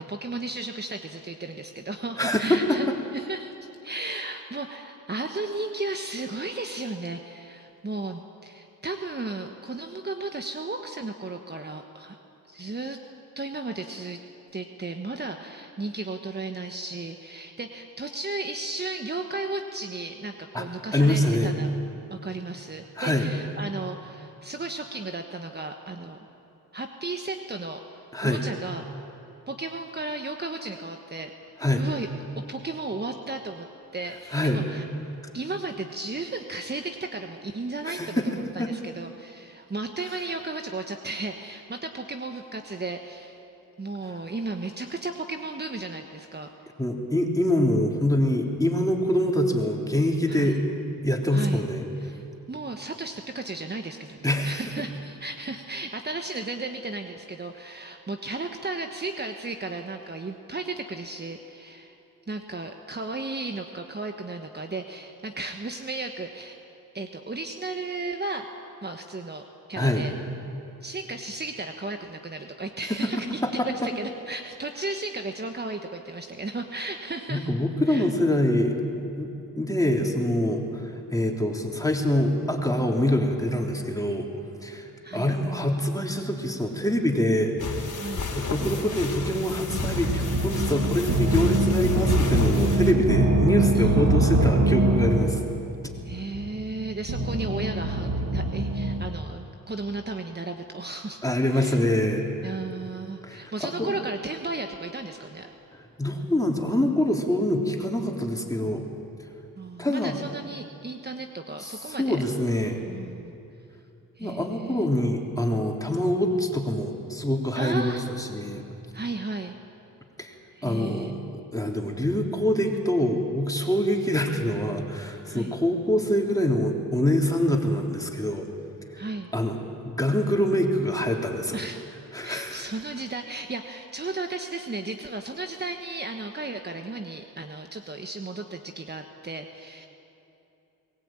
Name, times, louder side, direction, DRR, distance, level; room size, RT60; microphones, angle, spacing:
voice 1, 0.0-3.5 3.8-12.2 12.4-13.0 13.4-14.2 14.5-21.7 22.1-26.2 26.7-28.8 29.5-31.3 31.7-32.1 32.5-33.6 33.9-34.8 35.3-43.4 43.8-46.5 50.3-50.6 51.3-51.7 52.0-52.2 52.5-62.0 62.3-66.6 66.9-68.4 68.8-69.4 69.7-70.1 70.8-73.4 73.8-77.5 77.9-78.1 85.0-85.3 87.9-88.3 93.7-94.4 96.0-101.2 101.5-101.8 102.4-105.5 109.6-112.2 112.9-113.3 114.2-115.1 117.6-118.0 118.9-119.6 120.5-121.3 125.3-125.6 129.0-129.3 131.5-131.8 132.2-139.9, right 3 dB, 30° right, 5 dB, 1.4 m, -34 dB
voice 2, 2.2-2.8 20.5-20.6 20.9-21.5 23.0-23.3 28.1-28.4 31.6-31.8 34.3-34.7 37.9-38.3 38.6-38.7 46.8-50.6 51.0-51.9 54.2-54.6 69.8-70.1 72.9-73.0 73.4-73.7 77.3-78.8 79.2-84.3 84.6-84.9 85.1-87.7 88.3-95.4 95.8-95.9 101.2-102.5 103.2-103.9 106.0-108.8 109.8-110.2 111.6-112.8 114.2-118.6 120.2-120.3 120.6-121.1 121.5-128.5 129.3-129.6 129.8-131.6 132.1-132.6, left 1 dB, 10° left, 1 dB, 3.6 m, -25 dB
sound 1, 87.6-92.9, left 4 dB, 55° left, 3.4 m, -32 dB
sound 2, 89.7-99.1, right 1 dB, 75° right, 2.3 m, -24 dB
22.5 x 17.5 x 9.1 m, 2.8 s
cardioid pair, 60°, 35 cm